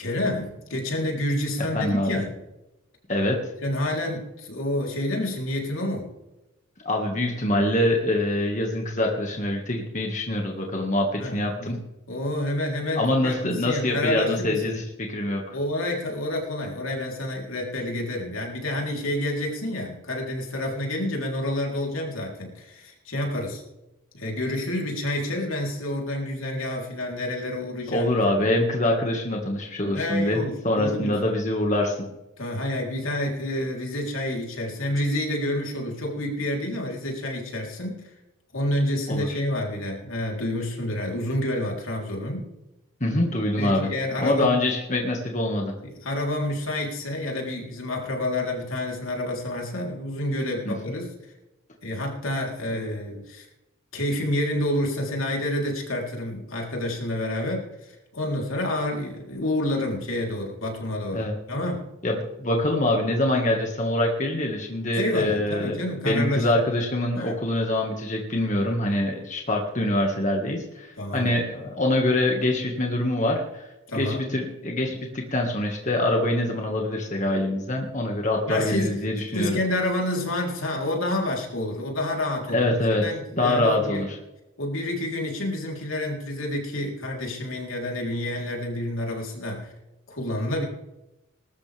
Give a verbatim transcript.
Kerem, geçen de Gürcistan Efendim dedik abi. ya. Evet. Sen halen o şeyde misin? Niyetin o mu? Abi büyük ihtimalle e, yazın kız arkadaşımla birlikte gitmeyi düşünüyoruz bakalım. Muhabbetini Ha. yaptım. O hemen hemen Ama nasıl planımızı nasıl yap. Beraber yapacağız, nasıl edeceğiz gidiyoruz. hiçbir fikrim yok. O orayı, orası kolay. Orayı ben sana rehberlik ederim. Yani bir de hani şeye geleceksin ya. Karadeniz tarafına gelince ben oralarda olacağım zaten. Şey yaparız. E, görüşürüz, bir çay içeriz. Ben size oradan güzergahı falan nerelere Olur uğrayacağım. abi. Hem kız arkadaşınla tanışmış olursun Ha, iyi bir. olur. Doğru Sonrasında da diyorsun. bizi uğurlarsın. Tamam, hayır, bir tane e, Rize çayı içersin. Hem Rize'yi de görmüş olur. Çok büyük bir yer değil ama Rize çayı içersin. Onun öncesinde Olur. şey var bir de. E, duymuşsundur herhalde. Uzungöl var Trabzon'un. Hı hı, duydum E, abi. Eğer Ama daha araba önce hiç gitmek nasip olmadı. araba müsaitse ya da bir bizim akrabalardan bir tanesinin arabası varsa Uzungöl'e Hı hı. bakarız. E, hatta e, keyfim yerinde olursa seni Ayder'e de çıkartırım arkadaşınla beraber. Ondan sonra ağır, uğurlarım şeye doğru, Batum'a doğru. Evet. Tamam. Ya bakalım abi ne zaman geleceğiz tam olarak belli değil. Şimdi Eyvallah. Tabii canım. e, benim kız Kararlaştık. arkadaşımın Ha, okulu ne zaman bitecek bilmiyorum. Hani farklı üniversitelerdeyiz. tamam. Hani ona göre geç bitme durumu var. Geç Tamam. bitir, geç bittikten sonra işte arabayı ne zaman alabilirsek ailemizden ona göre Ha, atlar geliriz siz diye siz kendi düşünüyorum. arabanız varsa o daha başka olur. O daha rahat olur. Evet Mesela evet ben daha yani o rahat olur. bir o bir iki gün için bizimkilerin Rize'deki kardeşimin ya da ne bileyim yeğenlerden birinin arabası da kullanılabilir.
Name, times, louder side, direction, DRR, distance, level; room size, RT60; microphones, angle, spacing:
voice 1, 0.0-2.3 3.6-6.1 11.2-11.8 12.1-14.6 15.5-23.6 24.1-28.1 28.3-28.5 29.9-31.2 32.4-38.1 38.5-42.5 43.6-44.6 45.8-51.1 51.8-53.5 53.9-61.9 64.9-66.5 67.2-67.4 71.0-71.3 73.9-74.2 78.5-79.0 79.3-82.7 83.0-84.1 84.6-89.7 90.1-90.6, left 1 dB, 75° left, 0 dB, 3.8 m, -29 dB
voice 2, 1.7-2.2 3.1-3.5 6.9-11.8 13.0-15.6 27.9-32.0 39.1-39.4 43.0-43.9 44.2-45.7 50.7-50.8 61.1-61.3 62.0-65.8 66.1-73.6 73.9-79.6 82.5-83.0 83.4-84.2, left 1 dB, 35° left, 0 dB, 1.9 m, -24 dB
20.0 x 13.0 x 3.5 m, 0.94 s
head